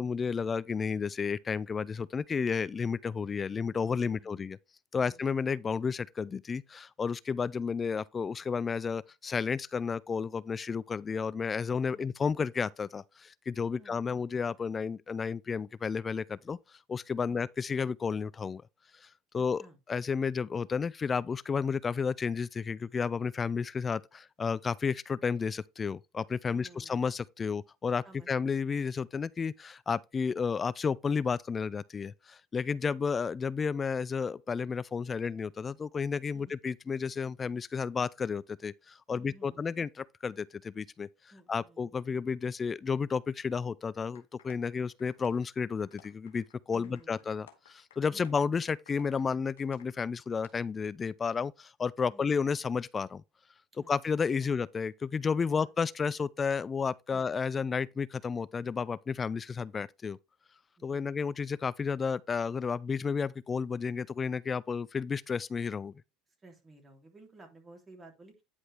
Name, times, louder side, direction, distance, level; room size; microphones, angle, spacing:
voice 1, 0.0-4.6 4.9-16.6 16.9-18.6 19.0-19.1 19.3-19.6 19.9-41.1 41.5-53.2 53.9-60.2 60.8-65.9, left 5 dB, 25° left, 0.4 m, -32 dB
voice 2, 4.0-4.4 4.9-5.2 11.9-12.1 13.7-14.0 17.2-17.4 19.6-19.8 26.5-27.0 28.0-28.3 36.3-36.5 39.1-39.6 41.3-42.2 46.7-47.4 48.1-48.3 52.1-52.3 53.7-54.0 54.4-54.6 55.4-55.7 57.1-57.3 60.8-61.1 66.4-68.4, right 2 dB, 25° right, 3.3 m, -55 dB
Aplausos (SA), 44.1-50.1 50.4-50.5, left 9 dB, 85° left, 1.4 m, -58 dB
9.9 x 5.0 x 3.4 m
hypercardioid pair, 85°, 0 cm